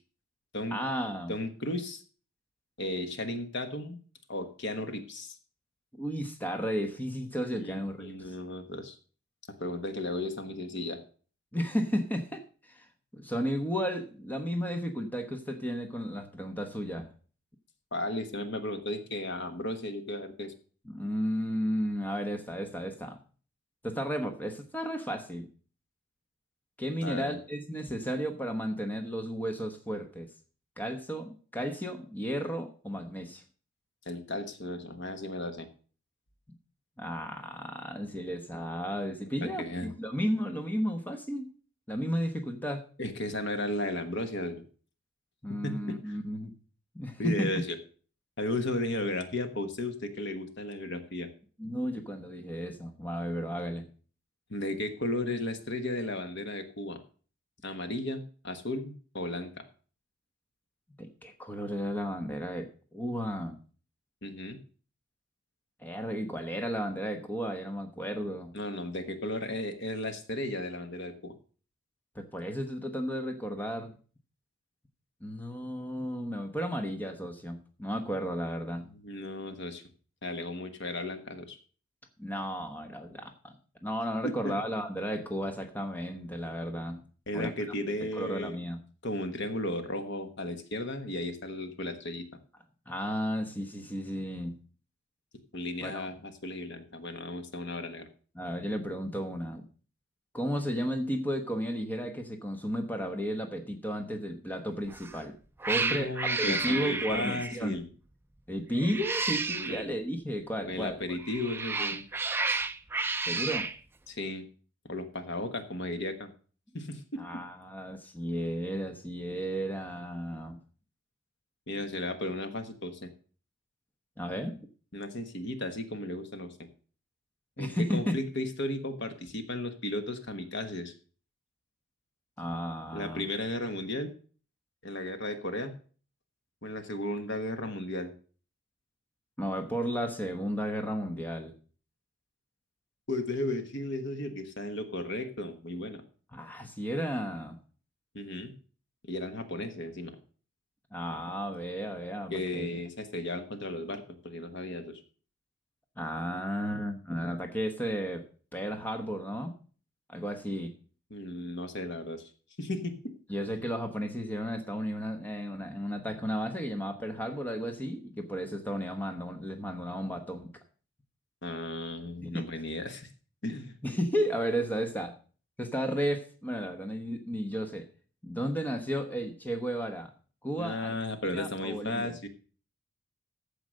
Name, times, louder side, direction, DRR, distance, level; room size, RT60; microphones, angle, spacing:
voice 1, 0.7-1.3 6.0-8.3 11.5-12.9 13.1-17.1 20.9-23.2 23.8-25.5 26.8-30.3 30.8-33.4 37.0-41.5 41.9-42.8 45.4-46.5 46.9-47.5 51.6-53.9 61.0-63.6 65.8-68.5 72.1-74.0 75.2-78.9 82.2-83.5 83.8-87.0 87.3-87.5 88.0-88.8 92.9-94.6 95.8-96.1 98.3-99.6 100.3-105.4 105.7-107.8 108.5-111.2 113.3-113.7 117.2-120.6 124.2-124.6 127.6-128.1 132.4-133.3 139.4-141.5 146.3-147.6 150.9-152.8 156.0-158.2 158.5-159.5 160.1-160.7 163.3-170.5 172.2-172.4 173.8-175.2 175.6-177.9 178.2-180.1 180.4-181.0 181.3-182.2, equal, 10° left, 5 dB, 1.1 m, -33 dB
voice 2, 1.3-2.0 2.8-4.0 4.3-5.3 7.5-9.0 9.6-11.0 17.9-20.5 27.0-27.4 34.1-35.7 39.4-39.9 43.0-44.6 45.6-45.9 47.2-47.8 48.4-51.3 54.5-57.0 57.6-59.5 64.2-64.6 68.5-71.3 78.9-79.8 80.2-81.6 84.2-84.5 87.3-88.6 89.0-92.3 95.5-98.1 105.7-107.9 109.5-109.8 110.7-112.0 114.1-114.5 114.9-116.3 116.7-117.4 121.7-123.1 124.9-126.7 127.6-130.9 132.9-134.1 134.8-135.7 136.6-138.1 143.1-146.0 148.1-148.5 149.1-150.2 152.3-155.0 161.1-162.3 162.6-163.1 171.4-173.1 173.4-173.8 180.6-182.3, left 1 dB, 55° left, 8 dB, 1.3 m, -35 dB
Cat, 104.9-105.2 105.6-107.6 108.8-109.8 111.2-113.8, right 3 dB, 10° right, 0.4 m, -31 dB
14.0 x 5.0 x 6.4 m, 0.40 s
head